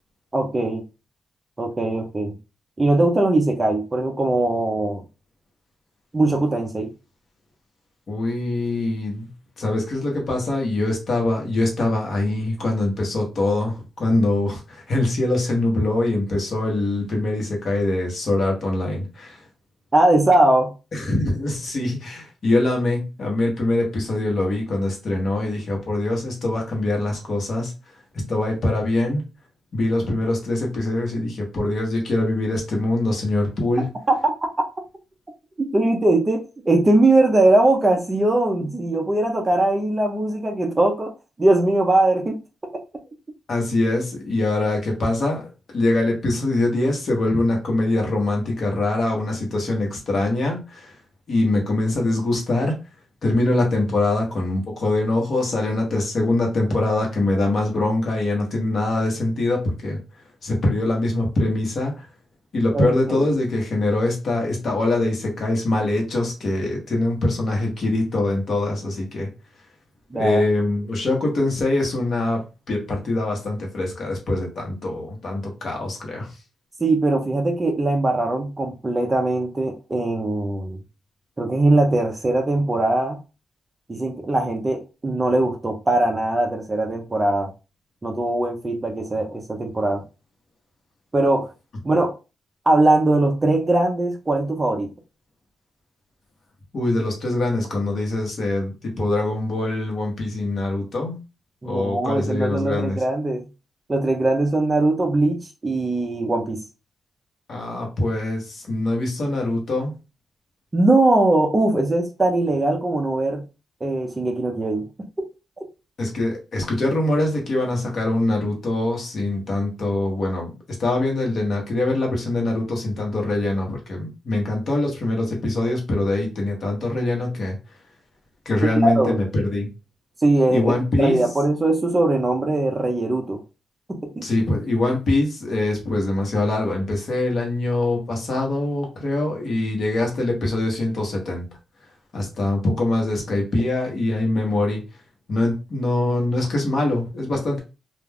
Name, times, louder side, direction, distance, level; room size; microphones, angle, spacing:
voice 1, 0.3-0.8 1.6-2.3 2.8-5.0 6.1-6.9 19.9-20.7 34.1-34.3 35.6-41.1 41.4-42.4 62.7-63.2 70.1-70.4 76.8-80.8 81.4-83.2 83.9-87.5 88.0-90.0 91.1-91.5 91.8-92.1 92.7-94.9 101.6-103.4 103.9-106.6 110.7-113.4 113.8-114.9 128.8-129.2 130.2-133.4 133.9-134.3, right 2 dB, 20° right, 0.4 m, -20 dB
voice 2, 8.1-9.3 9.6-19.4 20.9-27.7 28.3-29.2 29.7-33.9 43.5-45.5 45.7-50.9 51.3-52.8 53.2-60.0 60.4-62.1 62.5-69.3 70.1-76.4 96.7-101.2 101.6-103.0 107.5-109.9 116.0-120.5 120.8-127.6 128.4-129.7 130.5-131.3 134.2-141.5 142.1-144.8 145.3-147.6, left 2 dB, 45° left, 0.9 m, -23 dB
2.3 x 2.2 x 3.3 m
wide cardioid pair, 155°, 0 cm